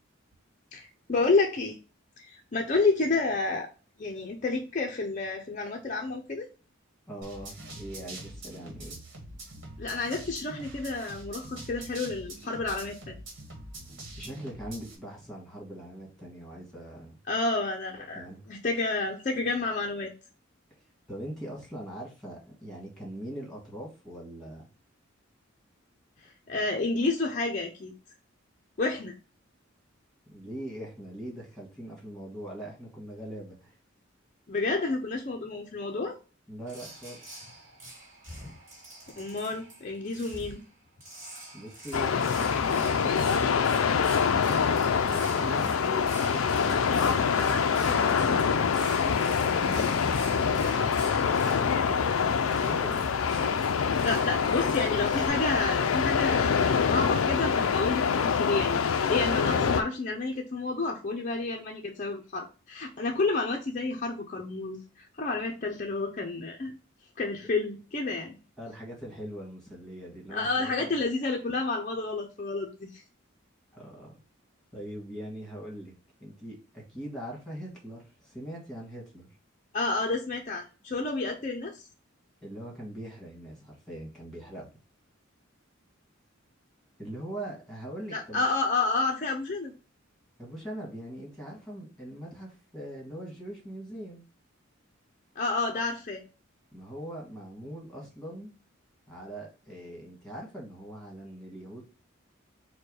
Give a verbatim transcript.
بقول لك ايه؟ ما تقولي كده. يعني انت ليك في ال- في المعلومات العامة وكده. اه، ايه عايز تسأل عن ايه؟ لا انا عايزاك تشرح لي كده ملخص كده حلو للحرب العالمية التانية. شكلك عندك بحث عن الحرب العالمية التانية وعايزة. اه انا ها؟ محتاجة محتاجة اجمع معلومات. طب انتي اصلا عارفة يعني كان مين الاطراف ولا؟ آه انجليز وحاجة اكيد. واحنا. ليه احنا ليه دخلتينا في الموضوع؟ لا احنا كنا غلابة. بجد احنا كناش موضوع في الموضوع. لا لا خالص. امال انجليز ومين؟ بصي، لا لا بص، يعني لو في حاجة لو في حاجة نعرف كده فهقول لك تحكي ليه يعني. ليه انا اصلا ما اعرفش ان المانيا كانت في الموضوع، فقولي بقى ليه المانيا كانت سبب الحرب. انا كل معلوماتي زي حرب كرموز، الحرب العالمية التالتة اللي هو كان كان الفيلم كده يعني. آه، الحاجات الحلوة المسلية دي، انما اه الحاجات الحاجات ال... اللذيذة اللي كلها معلومات غلط في غلط دي. اه. طيب يعني هقولك، انتي اكيد عارفة هتلر، سمعتي عن هتلر؟ اه اه ده سمعت عنه، مش هو اللي هو بيقتل الناس؟ اللي هو كان بيحرق الناس، حرفيا كان بيحرقهم. اللي هو لا هقولك اه طب. اه اه اه عارفاه ابو شنب. ابو شنب، يعني انت عارفه المتحف آه، اللي هو الجويش ميوزيوم. اه اه ده عارفاه. ما هو معمول اصلا على، آه، انت عارفه ان هو على ان اليهود.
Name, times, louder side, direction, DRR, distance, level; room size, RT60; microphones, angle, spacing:
voice 1, 0.7-1.8 2.2-3.7 4.0-6.5 9.8-13.1 17.3-20.1 26.5-27.9 28.8-29.2 34.5-36.2 39.2-40.6 54.0-66.7 67.2-68.4 70.3-73.0 79.7-81.9 88.1-89.7 95.4-96.2, left 3 dB, 40° left, 1 dB, 0.5 m, -30 dB
voice 2, 7.1-9.0 14.1-17.2 17.9-18.4 20.7-20.8 21.1-24.7 30.3-33.8 36.5-37.5 41.5-43.7 44.2-48.5 48.9-53.4 68.6-71.0 73.7-74.2 74.7-75.9 76.2-79.3 82.4-84.7 87.0-88.4 90.4-94.2 96.7-98.5 99.1-101.8, right 1 dB, ahead, -2 dB, 1.6 m, -41 dB
sound 1, 7.2-15.0, right 2 dB, 60° right, 1.4 m, -44 dB
sound 2, 36.7-55.3, right 2 dB, 40° right, 2.1 m, -47 dB
sound 3, 41.9-59.8, left 6 dB, 90° left, 0.4 m, -25 dB
4.5 x 2.2 x 4.7 m, 0.33 s
head